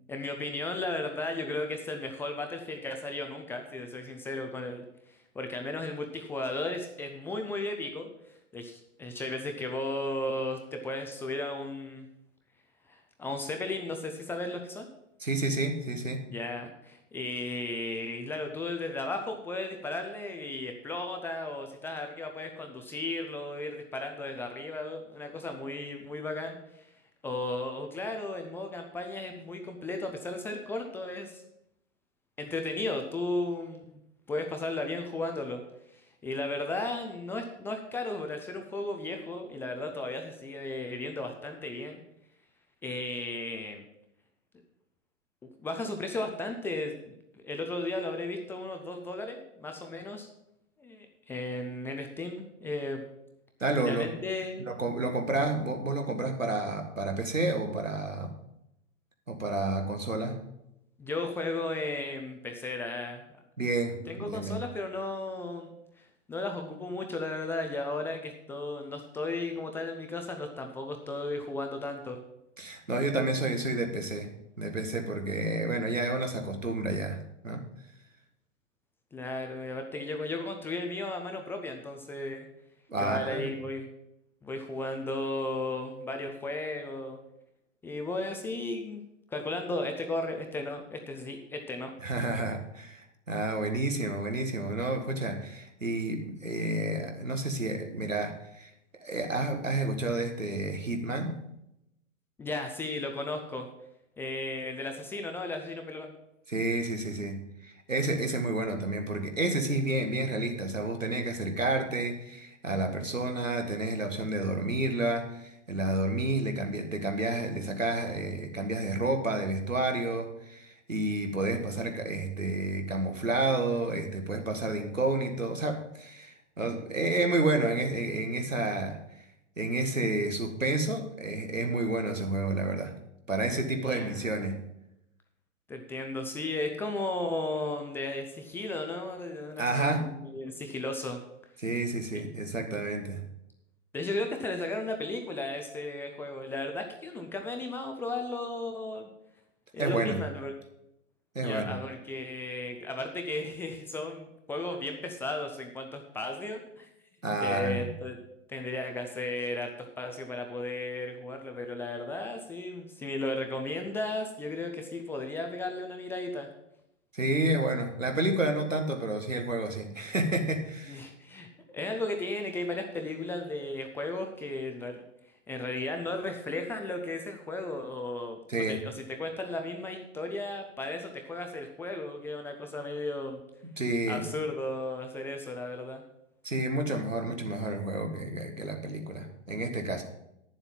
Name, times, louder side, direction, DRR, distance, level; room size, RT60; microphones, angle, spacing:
voice 1, 0.1-4.8 5.3-8.1 8.5-12.0 12.9-14.9 16.3-26.9 27.2-31.4 32.4-34.0 34.3-35.6 35.9-42.0 42.8-43.8 45.6-47.2 47.4-50.3 50.8-53.0 53.8-54.7 61.0-63.2 64.1-72.2 79.1-82.5 83.0-83.9 84.4-87.2 87.8-89.0 89.3-91.9 102.4-103.7 104.2-106.1 133.8-134.4 135.7-141.2 143.9-149.1 149.7-150.5 151.4-156.9 157.4-158.2 158.5-166.5 170.9-175.0 175.5-178.4 178.7-183.4 184.1-186.0, left 2 dB, 5° left, 4 dB, 0.5 m, -35 dB
voice 2, 15.2-16.3 53.6-54.1 54.7-58.3 59.3-60.4 63.6-64.6 72.6-74.3 74.6-77.2 77.4-77.7 82.9-83.5 92.0-98.7 99.0-101.4 106.5-129.2 129.6-132.9 133.3-134.6 139.6-140.1 141.6-143.2 149.8-150.2 151.3-151.8 157.2-157.9 167.1-171.0 178.5-178.8 183.8-184.2 186.4-190.0, right 2 dB, 90° right, 4 dB, 1.7 m, -30 dB
10.5 x 7.2 x 5.6 m, 0.82 s
figure-of-eight pair, 110°, 38 cm